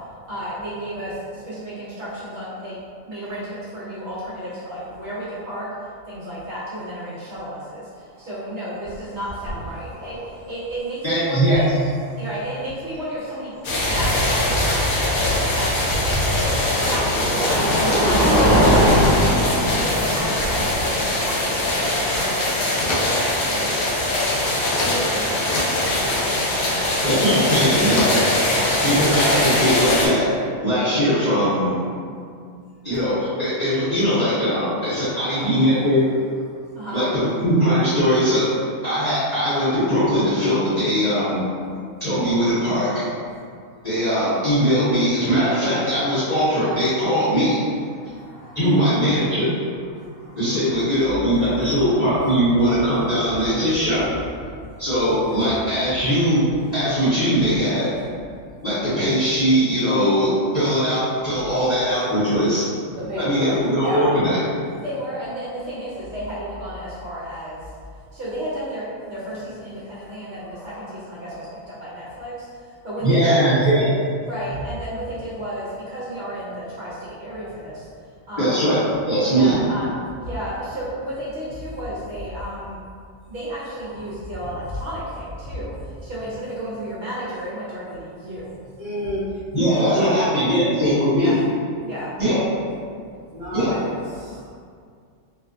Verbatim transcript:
Uh, they gave us specific instructions on, they made arrangements for new alternatives for like where we could park, things like that too, and then arrange shuttle buses. So no, this does not sound right. It, it, it makes me And wonder, yes, you're right, it makes me wonder if somebody actually designed this in such a way that it would not make it harder to get to the parking spaces that we need to get to the buses. that's what I'm saying, you know, because I had to think like that last year from, you know, it, it was, you know, like uh, it's an I D network, Uh-huh. like the crime story. So I had I went to Brooklyn to film. They um told me where to park. They uh emailed me. As a matter of fact, I was offered. They called me through my manager to say, well, you know, we got this little park. You want to come down and this shot? So like as you as with you, they had like the pay sheet, you know, fill it out, fill all that out, which was, The I mean, it paperwork, was all yeah. organized. They were, and the, the thing is, is they had even gone as far as, so they had done their, their first season independently, and then the second season, I guess, was picked up by Netflix. But what they did Yeah, was, yeah, right, and then what they did was, because we are in the tri-state area for this, that's um, right. That's yeah, me. um, yeah, so what they did too was they, um, they actually used the electronic thing too. So instead of going through your manager, it went directly to you. Mm, Yeah, that's what happened. Yeah, same with Yeah, me. yeah. Yeah, yeah. nice.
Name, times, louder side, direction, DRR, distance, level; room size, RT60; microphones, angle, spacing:
voice 1, 0.3-5.7 6.1-11.6 12.2-15.2 15.5-24.4 24.8-27.1 36.7-37.0 64.7-67.7 68.1-72.5 72.8-73.6 74.2-77.9 78.3-78.6 79.2-82.8 83.3-85.7 86.0-88.6 91.1-91.4 91.8-92.1, right 1 dB, 65° right, -9 dB, 0.8 m, -32 dB
sound 1, 8.9-9.0 9.3-9.7 11.5-11.6 14.6-22.7, equal, 30° right, 0.6 m, -22 dB
voice 2, 11.0-11.6 27.0-28.2 28.8-30.2 30.6-31.7 32.8-36.0 36.9-38.5 38.8-41.4 42.0-42.9 43.8-47.6 48.6-49.5 50.4-54.1 54.8-56.4 56.7-57.8 58.6-62.6 63.2-64.4 73.0-73.9 78.4-78.8 79.1-79.6 89.5-91.3 92.2-92.4 93.5-93.8, equal, 40° left, -14 dB, 0.7 m, -20 dB
sound 2, 13.6-30.1, left 1 dB, 65° left, 0.9 m, -22 dB
sound 3, 22.7-23.3 24.7-25.1 25.4-26.0 27.8-28.5, left 2 dB, 85° left, 0.4 m, -28 dB
voice 3, 35.3-35.9 48.2-48.6 50.3-50.6 63.0-64.0 70.6-70.8 77.4-77.5 88.8-89.2 89.7-90.1 93.3-93.9 94.1-94.5, equal, 45° right, -12 dB, 1.0 m, -31 dB
2.4 x 2.2 x 2.4 m, 2.2 s
omnidirectional pair, 1.4 m